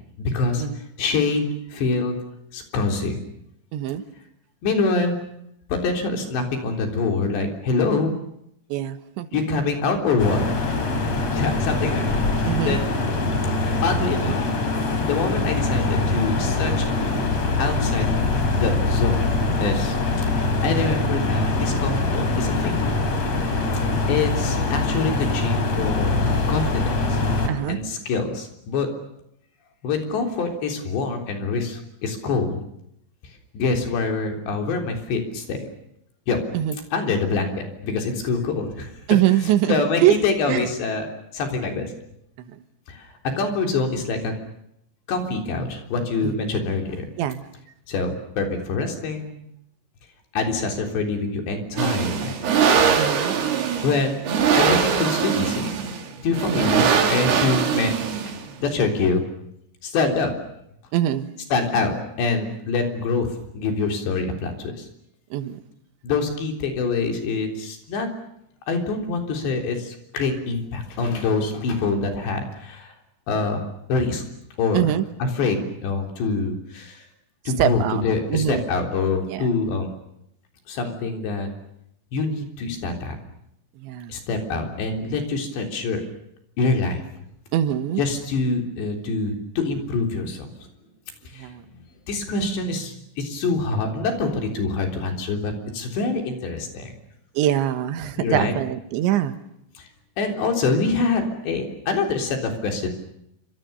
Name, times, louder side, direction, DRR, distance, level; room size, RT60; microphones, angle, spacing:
voice 1, 0.2-0.7 1.0-2.2 2.5-3.2 4.6-5.2 5.7-8.2 9.3-10.4 11.3-12.2 12.6-12.8 13.6-14.5 15.0-16.9 17.6-18.1 18.5-20.0 20.3-22.9 24.1-27.2 27.7-28.9 29.8-32.6 33.5-35.7 36.3-36.4 36.9-38.9 39.7-41.1 41.3-41.9 42.9-44.3 45.1-47.1 47.9-49.5 50.3-52.5 53.8-54.2 54.6-55.7 56.2-57.9 58.6-59.2 59.8-60.3 61.5-63.3 63.5-64.9 66.0-68.1 68.7-72.9 73.3-74.2 74.6-74.9 75.2-77.1 77.5-79.9 80.7-81.5 82.1-83.2 84.1-86.0 86.6-87.0 88.0-90.7 91.3-96.9 98.2-98.5 99.8-99.9 100.2-102.9, left 4 dB, 70° left, 4 dB, 5.9 m, -25 dB
voice 2, 3.7-4.0 8.7-9.3 12.4-12.8 27.5-27.8 36.5-36.8 39.1-40.2 40.5-40.7 42.4-42.6 46.2-46.4 47.2-47.4 53.0-53.4 56.5-56.7 60.9-61.3 65.3-65.6 74.7-75.1 77.6-78.0 78.3-78.7 79.3-79.5 83.8-84.2 87.5-88.0 91.3-91.6 97.4-99.4, right 12 dB, 85° right, 10 dB, 3.7 m, -23 dB
sound 1, 10.2-27.5, left 3 dB, 40° left, 4.3 m, -23 dB
sound 2, 51.8-58.5, right 7 dB, 65° right, 4.3 m, -21 dB
28.5 x 25.5 x 7.0 m, 0.76 s
omnidirectional pair, 5.2 m